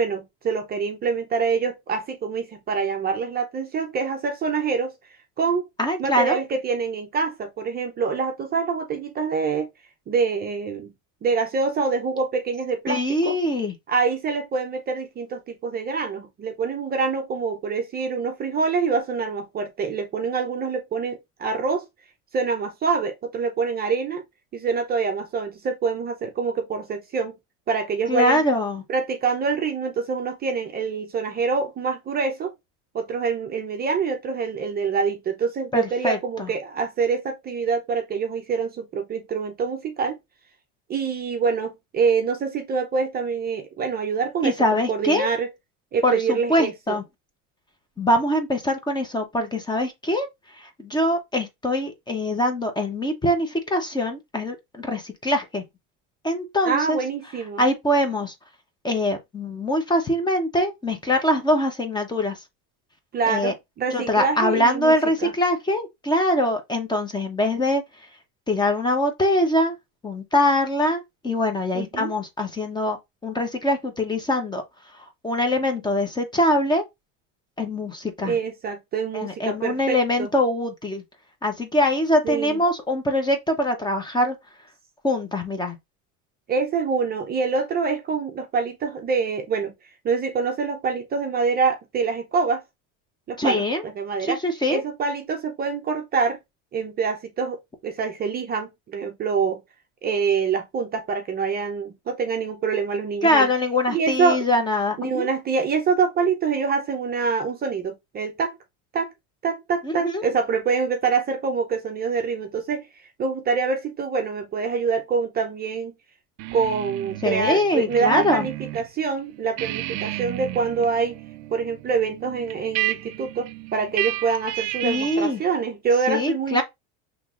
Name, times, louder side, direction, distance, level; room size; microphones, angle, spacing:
voice 1, 0.0-4.9 5.4-5.7 6.0-9.7 10.1-10.9 11.2-13.4 13.9-21.9 22.3-24.2 24.5-27.4 27.7-28.4 28.9-32.5 32.9-40.2 40.9-45.5 45.9-47.0 56.7-57.6 63.1-65.0 65.2-65.3 71.7-72.1 78.2-80.3 82.2-82.6 86.5-89.7 90.0-92.6 93.3-94.4 94.7-96.4 96.7-99.6 100.0-103.5 103.9-104.4 105.0-108.6 108.9-109.1 109.4-112.9 113.2-115.9 116.5-121.2 121.5-126.6, right 5 dB, 25° right, 0.5 m, -25 dB
voice 2, 5.8-6.4 12.9-13.7 28.1-28.8 35.7-36.5 44.4-45.3 46.0-47.0 48.0-50.3 50.6-55.6 56.2-57.0 57.6-58.3 58.8-62.4 63.3-63.5 63.9-67.8 68.5-69.7 70.0-73.0 73.2-74.6 75.2-76.8 77.6-78.4 79.1-81.0 81.4-84.4 85.0-85.8 93.4-93.8 94.2-94.8 103.2-105.3 109.8-110.2 117.2-118.5 124.8-125.4 126.1-126.6, left 1 dB, 10° left, 0.7 m, -23 dB
sound 1, 116.4-118.9 119.2-125.3, right 19 dB, 75° right, 0.5 m, -32 dB
5.6 x 3.0 x 2.4 m
cardioid pair, 140°, 37 cm